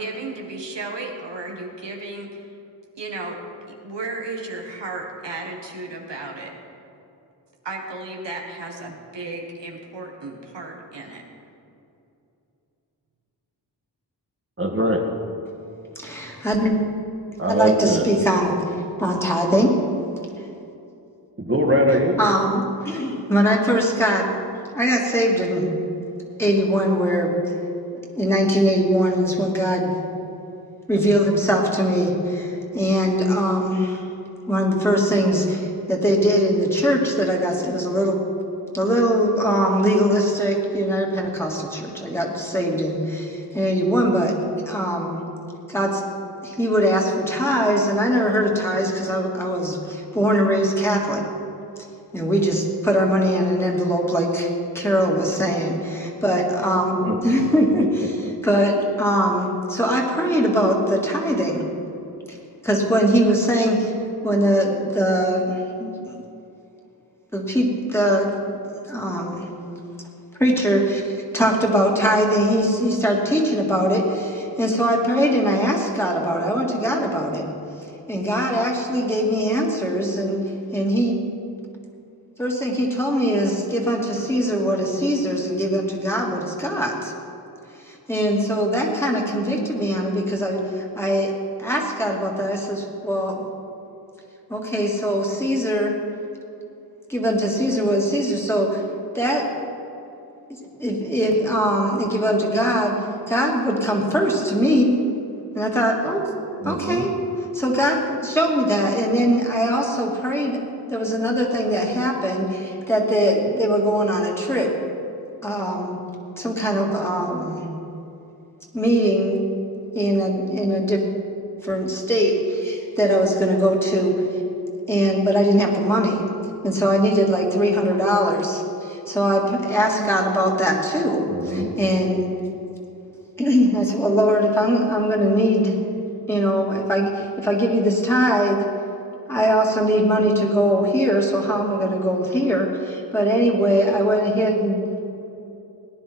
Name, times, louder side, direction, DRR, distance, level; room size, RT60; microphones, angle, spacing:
voice 1, 0.0-2.5 3.0-3.4 3.7-6.5 7.6-11.2, right 2 dB, 90° right, 1 dB, 1.6 m, -34 dB
voice 2, 14.6-15.1 17.4-18.1 21.4-22.2 57.0-57.2 57.5-58.3 106.6-107.0 131.3-131.7, equal, 30° right, 1 dB, 1.9 m, -22 dB
voice 3, 16.0-16.8 17.4-18.6 19.0-19.7 22.2-24.3 24.7-25.7 26.4-27.4 28.1-29.9 30.9-34.0 34.5-38.2 38.7-44.3 44.7-45.2 45.7-46.0 46.4-51.2 52.1-54.5 54.7-61.6 62.3-62.4 62.6-63.9 64.2-65.5 65.8-66.2 67.3-68.3 68.8-69.4 70.4-77.5 78.1-80.4 80.7-81.2 82.4-87.1 87.9-91.3 91.6-93.4 94.5-95.9 97.1-98.8 99.1-99.5 100.6-102.9 103.3-104.9 105.5-106.2 106.6-107.1 107.5-110.6 110.9-114.7 115.4-116.0 116.4-117.6 118.7-119.4 119.9-121.0 121.6-124.1 124.9-126.2 126.6-132.2 133.4-135.8 136.3-138.6 139.3-144.8, equal, 5° left, -1 dB, 2.5 m, -21 dB
18.5 x 10.0 x 4.4 m, 2.7 s
cardioid pair, 45°, 42 cm